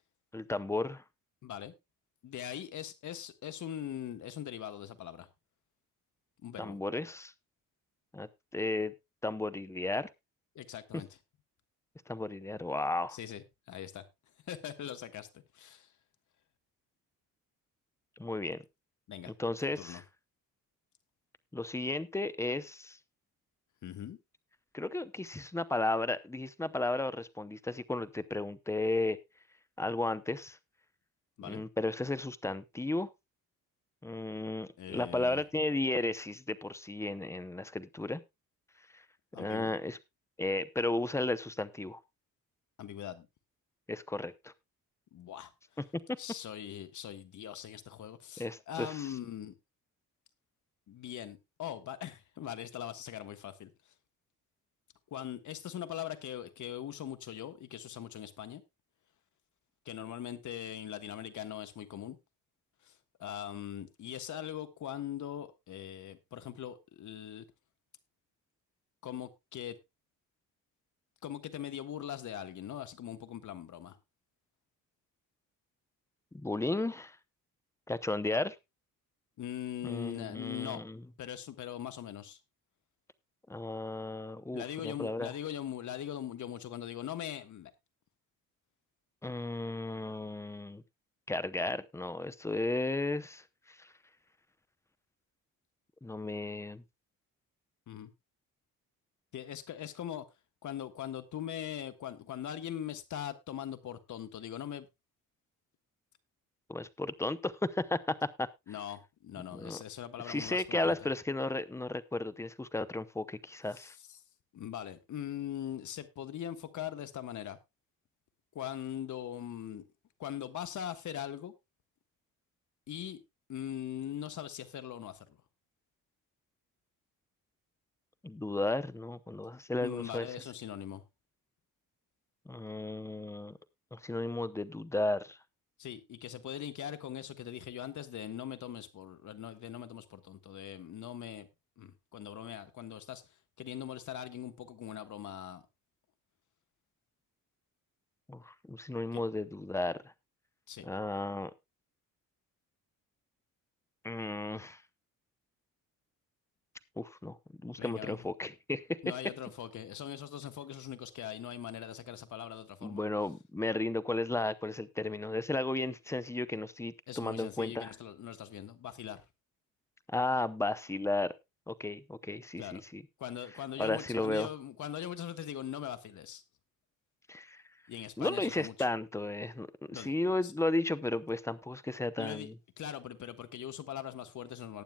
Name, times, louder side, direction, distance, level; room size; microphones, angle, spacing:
voice 1, 0.3-1.0 6.6-7.3 8.1-8.9 9.2-10.1 12.1-13.2 18.2-18.6 19.3-20.0 21.5-23.0 24.7-29.2 29.8-30.6 31.4-33.1 34.0-38.2 38.9-39.0 39.4-40.0 40.4-42.0 43.9-44.5 46.1-46.2 48.4-49.1 76.3-77.2 77.9-78.6 79.8-81.0 83.5-85.3 89.2-90.8 91.3-93.9 96.0-96.8 106.7-108.5 109.5-109.8 110.2-113.9 128.2-130.3 132.5-133.5 133.9-135.4 148.3-150.0 150.8-151.5 154.0-154.8 157.0-159.0 162.8-167.9 170.1-171.3 171.7-173.0 173.8-174.5 177.3-177.6 178.2-182.5, left 2 dB, 10° left, 0.7 m, -34 dB
voice 2, 1.4-1.7 2.2-5.3 6.4-6.8 10.5-11.1 13.1-14.1 14.5-15.3 15.5-15.9 19.1-19.3 19.8-20.0 23.8-24.2 31.4-31.6 34.8-35.4 39.3-39.7 42.8-43.3 45.1-45.5 46.2-49.5 50.9-53.7 55.1-58.6 59.8-62.2 62.8-67.4 69.0-69.8 71.2-74.0 78.3-78.4 79.4-80.8 81.2-82.4 84.5-87.7 97.9-98.1 99.3-100.2 100.6-104.9 108.7-110.9 113.7-114.2 114.5-117.6 118.5-119.9 120.2-121.5 122.9-123.2 123.5-125.4 129.8-131.0 135.8-141.5 141.8-143.2 143.6-145.6 149.1-149.2 150.7-150.9 157.8-158.2 159.0-163.0 167.1-169.2 172.6-172.8 173.2-176.4 177.9-178.7 179.9-180.1 180.4-180.5 182.2-182.5 182.8-184.8, left 10 dB, 60° left, 1.5 m, -41 dB
19.0 x 8.9 x 2.3 m
cardioid pair, 120°, 34 cm